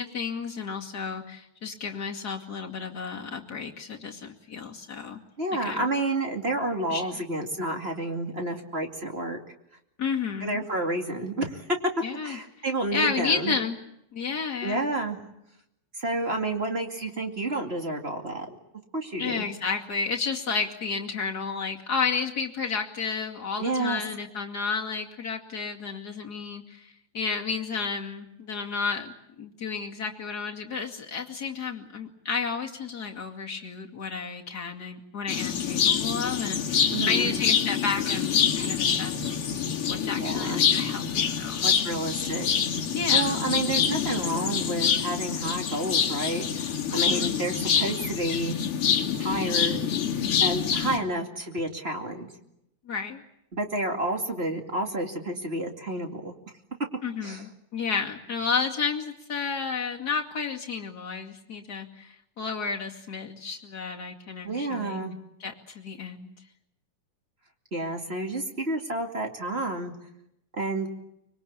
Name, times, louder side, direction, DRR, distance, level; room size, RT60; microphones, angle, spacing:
voice 1, 0.0-5.2 5.6-5.9 6.9-7.1 10.0-10.6 12.0-12.4 12.9-13.8 14.1-14.9 19.2-39.4 39.9-41.7 42.9-43.4 46.9-47.3 52.8-53.2 57.0-65.0 65.4-66.3, left 5 dB, 35° left, 1 dB, 2.7 m, -32 dB
voice 2, 5.4-9.4 10.4-11.8 12.2-13.6 14.6-15.2 16.0-18.5 18.9-19.5 23.6-24.0 36.9-37.4 40.2-40.7 41.6-42.5 43.1-48.6 49.2-49.9 50.4-52.3 53.5-56.3 57.2-57.5 64.4-65.2 67.7-69.9 70.6-70.9, right 2 dB, 20° right, 4 dB, 2.4 m, -30 dB
sound 1, 35.3-51.0, left 7 dB, 50° left, 2.6 m, -26 dB
25.0 x 23.0 x 8.5 m, 0.80 s
omnidirectional pair, 3.3 m